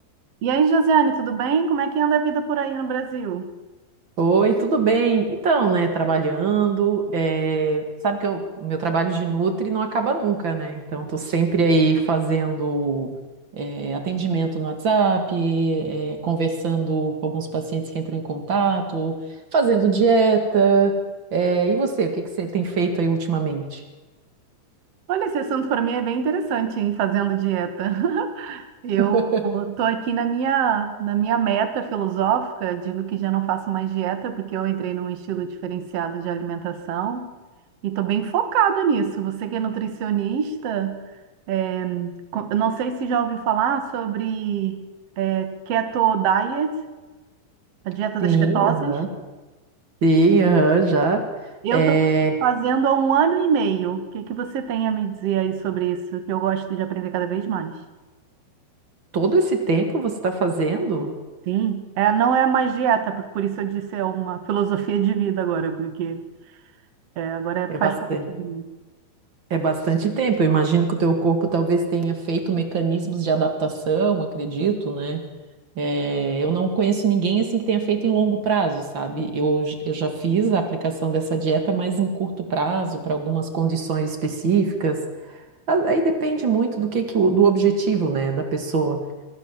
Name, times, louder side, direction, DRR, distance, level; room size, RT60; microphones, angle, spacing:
voice 1, 0.4-3.5 25.1-37.4 37.8-41.0 41.5-44.8 45.2-46.8 47.8-49.0 51.6-52.0 52.4-57.8 61.5-66.3 67.1-68.0 68.4-68.7, right 8 dB, 60° right, 8 dB, 1.7 m, -24 dB
voice 2, 4.2-13.1 13.5-19.2 19.5-21.0 21.3-23.8 29.1-29.4 48.2-49.1 50.0-51.2 51.7-52.3 59.1-61.1 67.7-68.2 69.5-75.2 75.7-85.0 85.3-85.4 85.7-89.0, right 4 dB, 45° right, 5 dB, 1.7 m, -22 dB
25.5 x 15.0 x 7.4 m, 1.2 s
omnidirectional pair, 5.2 m